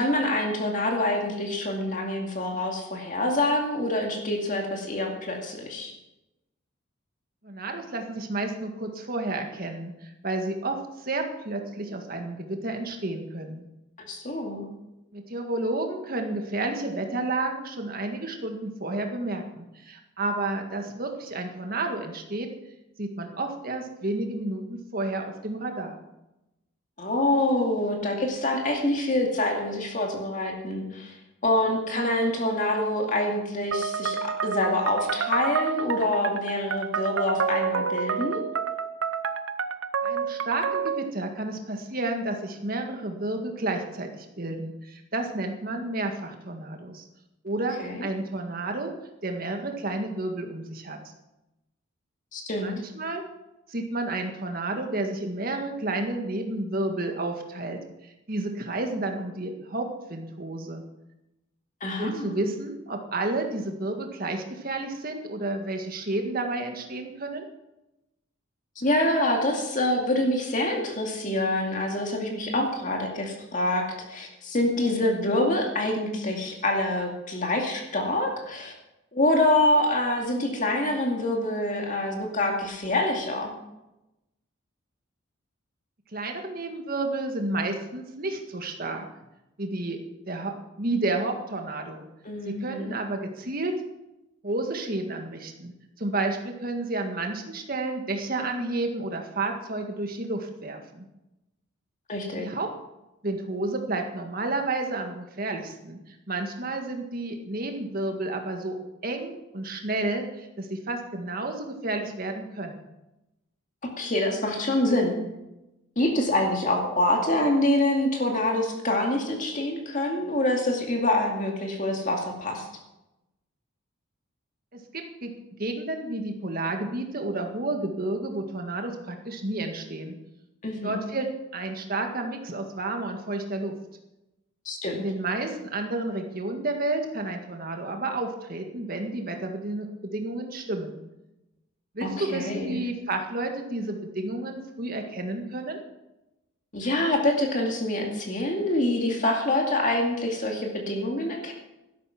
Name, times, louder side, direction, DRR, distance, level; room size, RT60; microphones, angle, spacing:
voice 1, 0.0-5.9 14.1-14.6 27.0-31.2 31.4-38.4 47.8-48.1 52.3-52.7 61.8-62.5 68.8-78.7 79.1-83.5 92.2-92.9 102.1-102.5 114.0-115.2 116.0-122.7 130.6-131.0 134.7-135.0 142.0-142.8 146.7-151.5, left 1 dB, 40° left, 1 dB, 2.3 m, -26 dB
voice 2, 7.4-13.7 15.1-22.5 23.0-26.0 40.0-47.0 47.4-48.9 49.2-51.0 52.6-53.2 53.7-60.8 62.0-67.4 86.1-89.1 89.6-90.0 90.3-92.1 92.5-93.7 94.4-101.1 102.4-102.7 103.2-108.8 109.0-112.9 124.7-125.3 125.6-130.2 130.8-131.3 131.5-133.7 134.9-141.0 142.0-145.8, right 2 dB, 45° right, 4 dB, 1.8 m, -31 dB
sound 1, 33.7-41.1, right 6 dB, 70° right, 0.7 m, -29 dB
12.5 x 11.0 x 5.9 m, 0.93 s
head